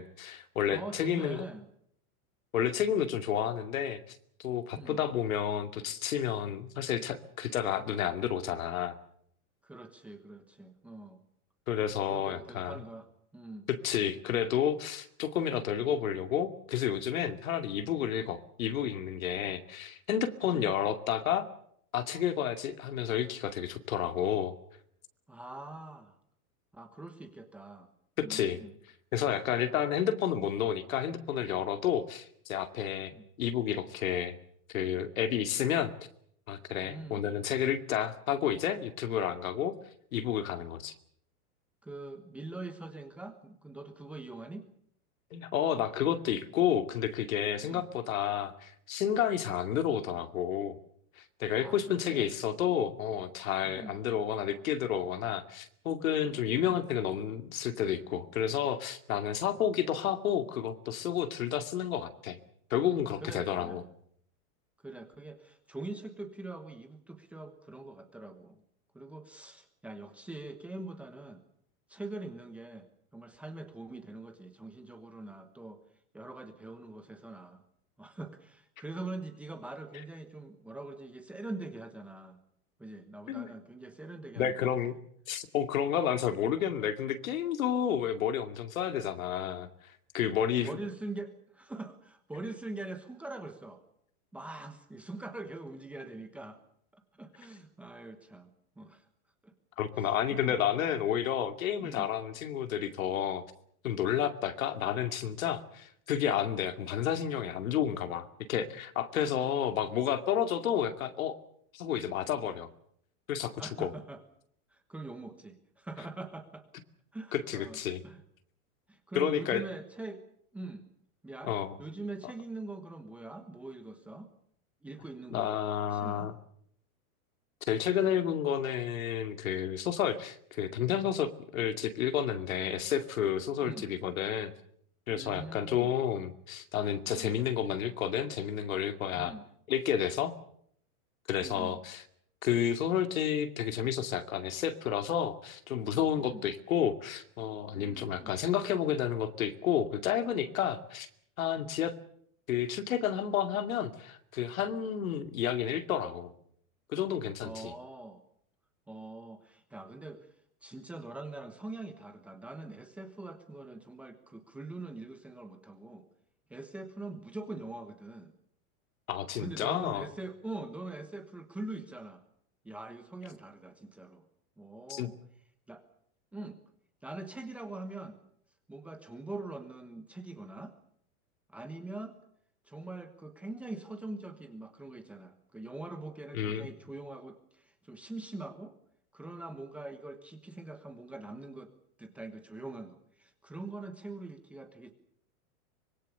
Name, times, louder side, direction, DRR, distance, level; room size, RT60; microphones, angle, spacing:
voice 1, 0.0-1.4 2.5-9.0 11.7-12.8 13.7-21.5 21.9-24.5 28.2-28.6 29.1-33.1 33.4-34.4 34.7-35.9 36.5-39.7 40.1-40.9 45.3-50.8 51.4-62.4 62.7-63.8 83.3-83.5 84.4-84.9 85.3-90.7 99.8-103.4 103.8-111.4 111.7-112.7 113.3-113.9 117.3-118.0 119.1-119.6 121.4-121.7 125.3-126.3 127.7-134.5 135.1-139.3 139.7-140.3 141.3-142.0 142.4-151.1 151.4-151.9 152.5-156.3 156.9-157.7 169.1-170.1 174.9-175.1 186.3-186.7, left 9 dB, 65° left, 8 dB, 2.5 m, -31 dB
voice 2, 0.7-1.6 4.7-5.0 9.6-11.2 12.1-13.1 13.3-13.7 20.4-20.7 25.3-26.2 26.7-27.9 28.2-28.7 33.1-33.2 36.8-37.2 41.8-44.7 47.6-47.8 51.6-52.3 53.6-53.9 56.3-56.8 63.2-63.9 64.8-68.6 68.9-71.4 71.9-72.9 73.1-75.8 76.1-77.6 78.0-82.4 82.8-84.7 90.6-93.8 94.3-96.6 96.9-99.1 99.4-99.5 100.0-100.6 101.8-102.1 109.3-109.8 113.6-114.2 114.7-116.7 117.1-118.2 118.9-120.2 120.5-120.8 121.2-124.3 124.8-125.5 125.9-126.3 133.6-133.9 135.1-135.9 137.1-137.3 139.1-139.5 141.4-141.8 146.2-146.4 147.7-148.3 157.4-158.2 158.9-160.3 160.6-166.1 166.5-168.3 169.4-172.2 172.6-174.2 174.6-175.2 175.7-175.8 176.3-176.6 177.0-178.2 178.7-180.7 181.5-182.2 182.6-188.7 189.1-191.7 192.0-194.9, right 2 dB, 5° right, 5 dB, 1.1 m, -43 dB
25.0 x 22.0 x 6.8 m, 0.68 s
supercardioid pair, 175°, 43 cm